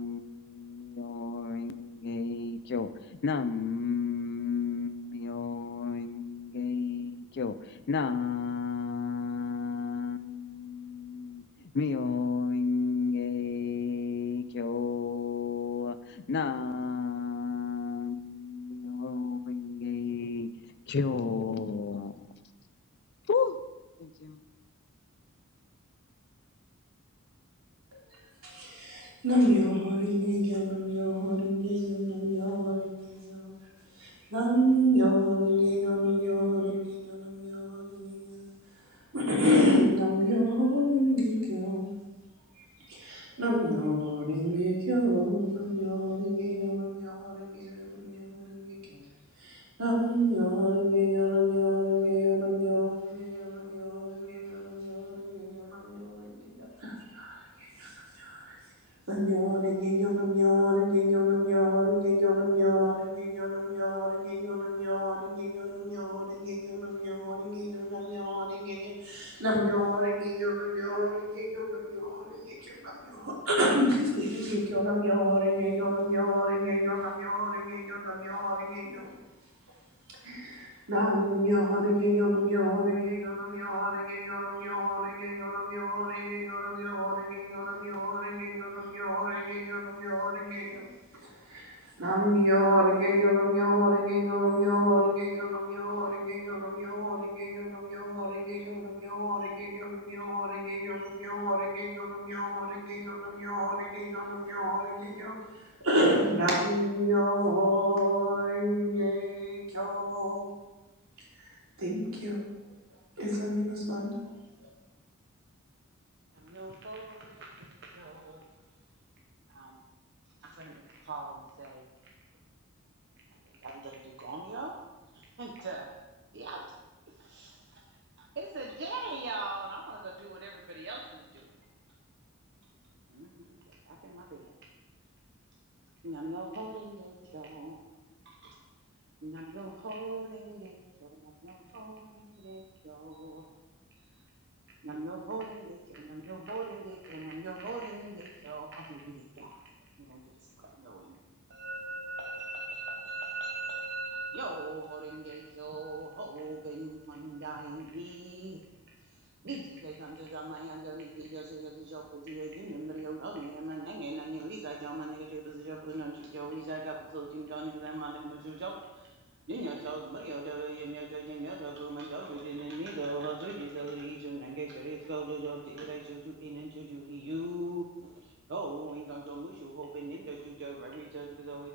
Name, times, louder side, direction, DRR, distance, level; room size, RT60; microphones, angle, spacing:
voice 1, 0.0-20.5 20.9-22.2 23.3-23.6 24.0-24.4, left 5 dB, 55° left, 13 dB, 0.5 m, -32 dB
voice 2, 28.4-33.7 34.0-38.5 39.1-41.9 42.9-49.0 49.4-58.6 59.1-79.1 80.2-90.9 91.1-105.4 105.8-110.5 111.8-112.4 113.2-114.1, equal, 80° right, -4 dB, 3.1 m, -29 dB
voice 3, 116.3-118.5 119.5-119.8 120.4-121.8 123.6-124.7 125.1-125.9 126.3-126.7 127.1-131.6 133.1-134.5 136.0-137.8 138.2-138.6 139.2-143.4 144.8-149.6 150.1-150.2 150.6-151.2 151.5-158.6 159.4-169.1 169.5-181.7, right 2 dB, 55° right, -1 dB, 0.9 m, -40 dB
12.0 x 5.4 x 5.0 m, 1.1 s
head